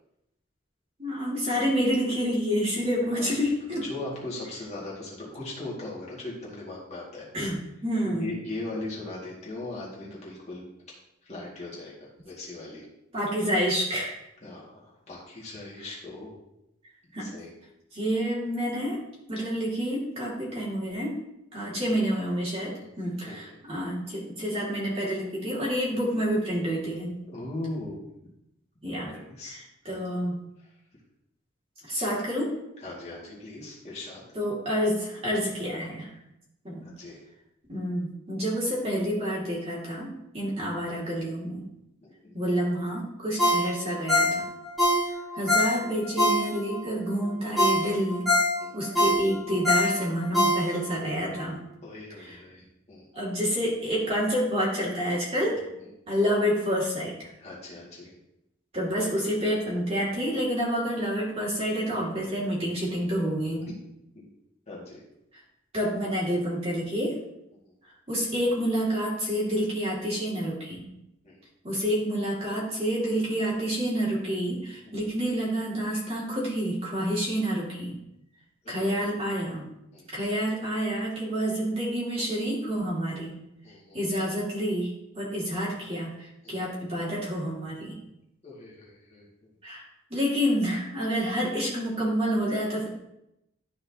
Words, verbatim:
हाँ, सारे मेरे लिखे नहीं है इसीलिए पूछ रही हूँ। जो आपको सबसे ज़्यादा पसंद हो, कुछ तो होता होगा ना जो एकदम दिमाग में आता है, ये हम्म। ये वाली सुना देती हो आदमी तो बिल्कुल फ्लैट ही हो जाएगा, वैसी वाली। पाकीज़ा इश्क। हाँ, पाकीज़ा इश्क हो। हाँ, सही। ये मैंने मतलब लिखी काफी टाइम हुए हैं। अ, छह महीने हुए होंगे शायद। हम्म। हम्म। अ, छह छह सात महीने पहले लिखी थी और एक बुक में भी प्रिंट हुई थी। ओह। या नाइस। तो स्टार्ट करूं। हाँ जी, हाँ जी, प्लीज इरशाद। तो अर्ज अर्ज किया है। हम्म, हाँ जी। हम्म, जब उसे पहली बार देखा था इन आवारा गलियों में, वो लम्हा कुछ ठहर सा गया था। हजार बेचैनियां लेकर घूमता ये दिल ने, उसके एक दीदार से मानो बहल सा गया था। ओए ओए ओए। हम्म। अब जैसे एक कॉन्सेप्ट बहुत चलता है आजकल, हम्म। Love at first sight. हाँ जी, हाँ जी। तो बस उसी पे पंक्तियां थी, लेकिन अब अगर लव एट फर्स्ट साइट है तो ऑब्वियसली मीटिंग शीटिंग तो होगी। हाँ जी। तो अब मैंने अगली पंक्ति लिखी। हम्म। उस एक मुलाकात से दिल की आतिशें न रुकी, उस एक मुलाकात से दिल की आतिशें न रुकी, हम्म। लिखने लगा दास्तां खुद ही ख्वाहिशें न रुकी। हम्म। ख्याल आया, ख्याल आया कि वह जिंदगी में शरीक हो हमारी, हम्म। इजाजत ली और इजहार किया कि आप इबादत हो हमारी। ओए ओए ओए ओए। लेकिन अगर हर इश्क मुकम्मल हो जाए तो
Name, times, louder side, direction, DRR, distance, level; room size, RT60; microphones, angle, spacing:
voice 1, 1.0-3.8 7.3-8.3 13.1-14.1 15.8-15.9 17.1-17.3 17.9-19.0 19.3-21.1 21.5-27.2 28.8-29.1 29.4-30.4 31.8-32.5 34.3-36.1 36.6-36.9 37.7-40.1 40.3-41.6 42.3-44.4 45.1-48.2 48.7-51.6 52.2-52.4 53.1-55.7 56.1-57.3 58.7-63.7 65.7-67.1 68.1-70.8 71.6-78.0 78.7-79.6 80.1-83.4 83.9-88.0 89.6-89.8 90.1-92.9, equal, 30° right, -6 dB, 2.2 m, -28 dB
voice 2, 3.8-7.3 8.0-10.6 11.2-12.8 14.4-16.4 17.2-17.5 21.5-21.9 22.8-22.9 23.2-23.6 27.3-28.0 29.0-29.6 29.8-30.2 30.6-30.7 32.8-34.2 36.8-37.2 42.0-42.3 48.6-48.7 51.8-53.1 55.5-55.9 57.4-58.1 63.7-63.8 64.1-64.3 64.7-65.0 71.2-71.4 74.8-75.0 78.6-78.9 79.9-80.2 83.6-84.0 86.4-86.5 88.4-89.3 91.1-91.2, left 2 dB, 35° left, -6 dB, 2.0 m, -39 dB
Ringtone, 43.4-46.8 47.2-47.3 47.6-51.0 51.4-51.5, left 1 dB, ahead, 1.3 m, -24 dB
12.0 x 4.2 x 2.8 m, 0.85 s
head